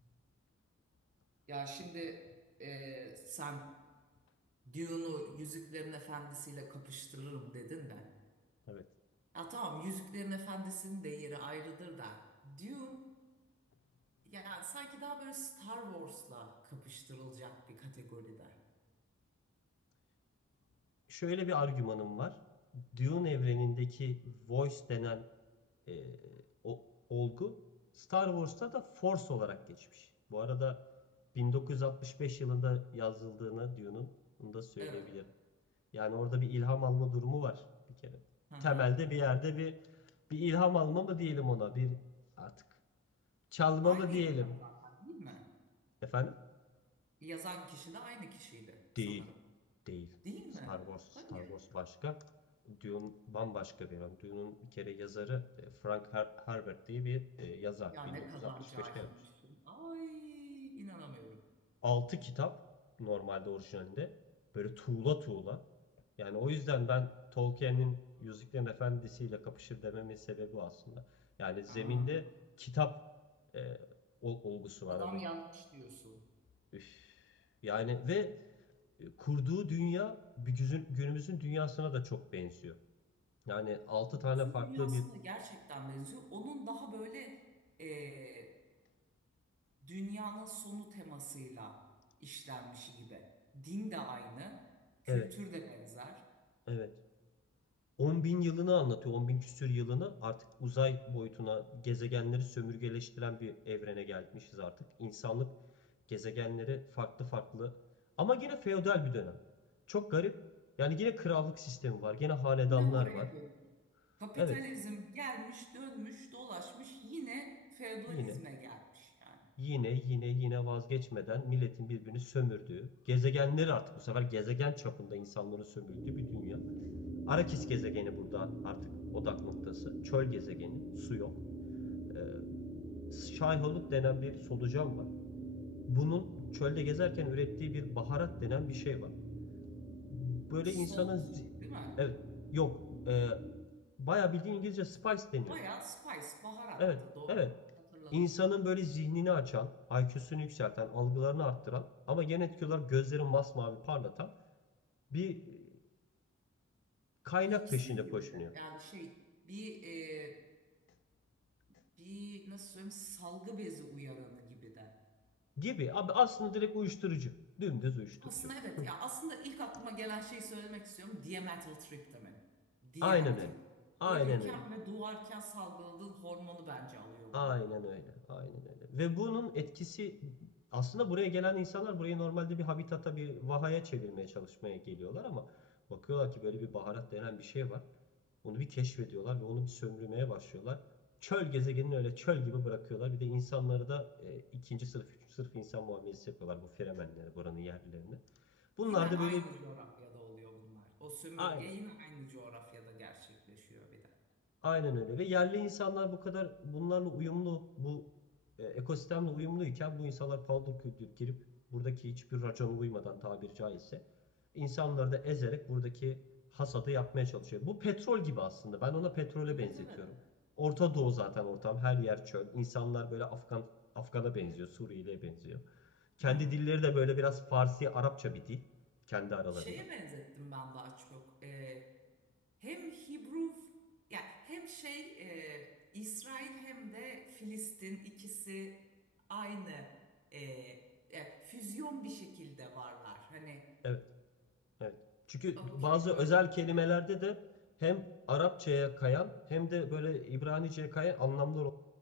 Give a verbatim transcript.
Ya şimdi e, sen Dune'u Yüzüklerin Efendisi'yle kapıştırırım dedin de. Evet. Ya tamam, Yüzüklerin Efendisi'nin de yeri ayrıdır da. Dune yani sanki daha böyle Star Wars'la kapıştırılacak bir kategoride. Şöyle bir argümanım var. Dune evrenindeki Voice denen e, o, olgu Star Wars'ta da Force olarak geçmiş. Bu arada bin dokuz yüz altmış beş yılında yazıldığını Dune'un bunu da Evet. söyleyebilirim. Yani orada bir ilham alma durumu var bir kere. Hı hı. Temelde bir yerde bir bir ilham alma mı diyelim ona, bir artık çalma mı Aynı diyelim. yazan zaten değil mi? Efendim? Yazan kişi de aynı kişiydi Değil. sanırım. Değil. Değil Star mi? Wars, Star Hadi. Wars başka. Dune bambaşka bir adam. Dune'un bir kere yazarı e, Frank Her- Herbert diye bir e, yazar. Ya ne kadar bin dokuz yüz altmış beşte yazmış. cahilmişim. Ay, inanamıyorum. Altı kitap normalde orijinalinde. Böyle tuğla tuğla. Yani o yüzden ben Tolkien'in Yüzüklerin Efendisi ile kapışır dememin sebebi bu aslında. Yani zeminde Aa, kitap e, ol- olgusu var. adam Hani yanlış diyorsun. üf. Yani ve e, kurduğu dünya bir güzün- günümüzün dünyasına da çok benziyor. Yani altı tane Günümüzün farklı bir dünyasına gerçekten benziyor. Onun daha böyle e, dünyanın sonu temasıyla işlenmiş gibi. Din de aynı, evet, kültür de benzer. evet. on bin yılını anlatıyor. on bin küsür yılını, artık uzay boyutuna gezegenleri sömürgeleştiren bir evrene gelmişiz artık. İnsanlık gezegenleri farklı farklı ama yine feodal bir dönem. Çok garip. Yani yine krallık sistemi var. Yine Yine hanedanlar var. oraya dönüyor. Evet. Kapitalizm gelmiş, dönmüş, dolaşmış, yine Yine feodalizme gelmiş yani. yine yine yine vazgeçmeden milletin birbirini sömürdüğü, gezegenleri artık bu sefer gezegen çapında insanların sömürdüğü bir dünya. Arakis gezegeni burada artık odak noktası. Çöl gezegeni, su yok. Ee, Şayholuk denen bir solucan var. Bunun çölde gezerken ürettiği bir baharat denen bir şey var. Böyle insanın zi- Soğuk, değil mi? evet, yok, e, bayağı bildiğin İngilizce spice deniyor. Bayağı spice, Evet, baharattı, evet. doğru. Hatırladım. İnsanın böyle zihnini açan, I Q'sunu yükselten, algılarını arttıran ama gen etki olarak gözleri masmavi parlatan bir kaynak İkisi peşinde koşunuyor. gibi. Yani şey, bir e, bir nasıl söyleyeyim, salgı bezi uyaranı gibi de. Gibi. Abi aslında direkt uyuşturucu. Dümdüz uyuşturucu. Aslında evet ya, aslında ilk aklıma gelen şeyi söylemek istiyorum. Dimethyl Aynen öyle. Dimethyl. Aynen öyle. Ölürken ve doğarken salgıladığın hormonu bence alıyor bunlar. Aynen öyle. Aynen öyle. Ve bunun etkisi aslında buraya gelen insanlar burayı normalde bir habitata, bir vahaya çevirmeye çalışmaya geliyorlar ama bakıyorlar ki böyle bir baharat denen bir şey var. Onu bir keşfediyorlar ve onu bir sömürmeye başlıyorlar. Çöl gezegenini öyle çöl gibi bırakıyorlar. Bir de insanları da e, ikinci sınıf, üçüncü sınıf insan muamelesi yapıyorlar bu Fremenlere, buranın yerlilerine. Yine Bunlar da böyle aynı coğrafyada oluyor bunlar. O sömürge aynen. yine aynı coğrafyada gerçekleşiyor bir de. Aynen öyle ve yerli insanlar bu kadar bunlarla uyumlu, bu e, ekosistemle uyumluyken bu insanlar paldır küldür girip buradaki hiçbir racona uymadan, tabiri caizse insanları da ezerek buradaki hasadı yapmaya çalışıyor. Bu petrol gibi aslında. Ben ona petrole Evet, evet. benzetiyorum. Orta Doğu zaten ortam. Her yer çöl. İnsanlar böyle Afgan Afgan'a benziyor, Suriyeli'ye benziyor. Hı Kendi hı. dilleri de böyle biraz Farsi, Arapça bir dil kendi aralarında. Şeye benzettim ben daha çok. Ee, hem Hebrew, yani hem şey, e, İsrail hem de Filistin, ikisi aynı, e, e, füzyon bir şekilde varlar. Hani Evet. Evet. Çünkü bazı okey, özel öyle. kelimelerde de hem Arapçaya kayan hem de böyle İbranice'ye kayan anlamlar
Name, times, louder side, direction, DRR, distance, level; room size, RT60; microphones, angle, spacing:
voice 1, 1.5-2.2 2.6-3.6 4.6-8.0 9.3-13.0 14.3-18.6 34.8-35.1 38.5-38.8 43.8-44.2 44.6-44.7 45.0-45.4 47.2-48.8 49.1-49.3 50.2-50.7 51.1-51.5 57.9-61.4 71.7-72.2 74.9-76.2 84.1-87.4 87.8-88.5 89.8-91.7 92.2-93.2 93.5-94.6 95.0-96.2 112.6-113.5 114.2-119.5 140.6-141.1 141.6-142.0 145.5-147.4 147.9-148.2 157.5-159.1 159.4-160.3 162.0-164.9 168.2-172.4 172.8-173.5 174.0-177.6 198.8-204.0 219.5-220.0 226.2-226.5 229.5-231.8 232.6-233.6 234.1-238.7 239.3-239.9 240.3-240.8 241.1-243.6 245.6-246.3, right 2 dB, 40° right, 4 dB, 1.3 m, -46 dB
voice 2, 21.1-22.4 22.7-25.3 25.9-26.8 27.1-27.5 28.1-29.6 29.9-30.0 30.3-30.8 31.4-34.1 34.4-35.2 35.9-37.6 38.0-38.2 38.6-39.8 40.3-42.1 42.4-42.5 43.5-44.6 46.0-46.4 49.0-49.3 49.9-50.1 50.7-51.0 51.3-52.2 52.7-58.5 58.8-59.1 61.8-62.6 63.0-64.1 64.5-65.6 66.2-71.0 71.4-72.3 72.6-73.0 73.5-73.9 74.2-75.2 76.7-77.1 77.6-78.3 79.0-82.8 83.5-85.1 95.1-95.3 96.7-96.9 98.0-105.5 106.1-107.8 108.2-109.4 109.9-110.4 110.8-113.3 114.4-114.6 118.1-118.4 119.6-126.6 127.3-128.8 129.1-131.3 132.1-132.5 133.1-135.1 135.9-139.1 140.1-141.3 142.0-142.2 142.5-143.4 144.0-145.6 146.8-147.0 147.3-147.6 148.1-154.3 155.1-155.7 157.3-158.5 165.6-168.2 168.8-168.9 173.0-173.5 174.0-174.6 177.3-185.5 185.9-187.9 188.4-190.8 191.2-195.1 195.4-198.2 198.8-199.4 201.4-201.7 204.6-208.0 208.6-211.4 211.7-214.0 214.5-216.2 216.5-220.2 220.6-223.7 224.0-225.6 226.2-228.6 229.1-229.8 243.8-244.1 244.8-245.0 245.3-247.4 247.8-251.7, left 6 dB, 60° left, 17 dB, 0.3 m, -36 dB
sound 1, 125.9-143.5, right 2 dB, 10° right, 2.8 m, -44 dB
16.0 x 11.0 x 3.1 m, 1.3 s
head